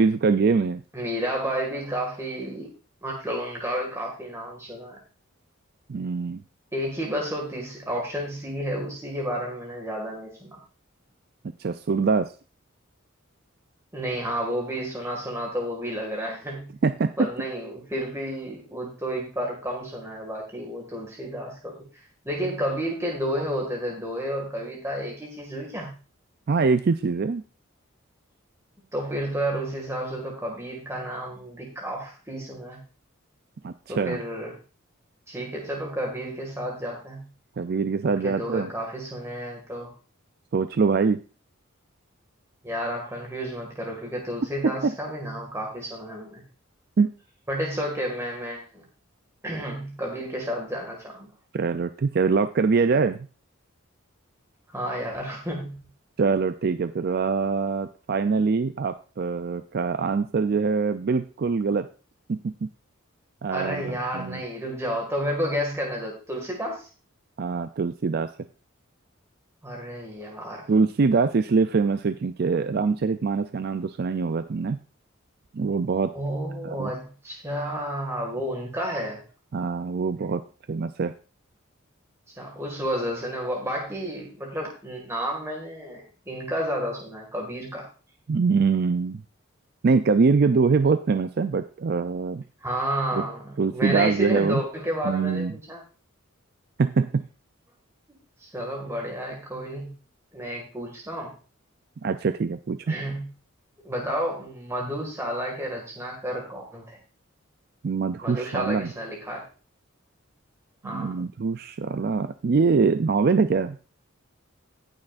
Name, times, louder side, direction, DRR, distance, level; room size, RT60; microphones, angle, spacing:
voice 1, 0.0-0.8 5.9-6.4 11.6-12.3 16.8-17.3 26.5-27.4 33.6-34.2 37.6-38.7 40.5-41.2 44.6-44.9 47.0-47.1 51.5-53.2 56.2-61.9 62.3-62.7 63.4-64.4 67.4-68.3 70.7-74.8 75.5-76.1 76.6-76.9 79.5-80.4 80.7-81.1 88.3-89.2 89.8-92.4 93.1-93.2 93.6-94.6 95.0-95.5 96.8-97.2 102.0-102.9 107.8-108.9 110.8-113.8, right 4 dB, 50° right, 11 dB, 0.4 m, -23 dB
voice 2, 0.9-2.7 3.0-5.0 6.7-10.6 13.9-16.7 17.2-25.9 28.9-32.8 33.9-34.5 35.3-37.3 38.0-39.9 42.6-46.4 47.5-48.8 49.4-51.3 54.7-55.8 63.5-66.9 69.6-70.7 76.1-79.2 82.4-87.9 92.6-95.8 98.4-99.9 100.3-101.3 102.9-103.3 103.8-107.0 108.2-109.4 110.8-111.2, equal, 15° right, -1 dB, 2.0 m, -31 dB
18.5 x 6.4 x 2.5 m, 0.35 s
head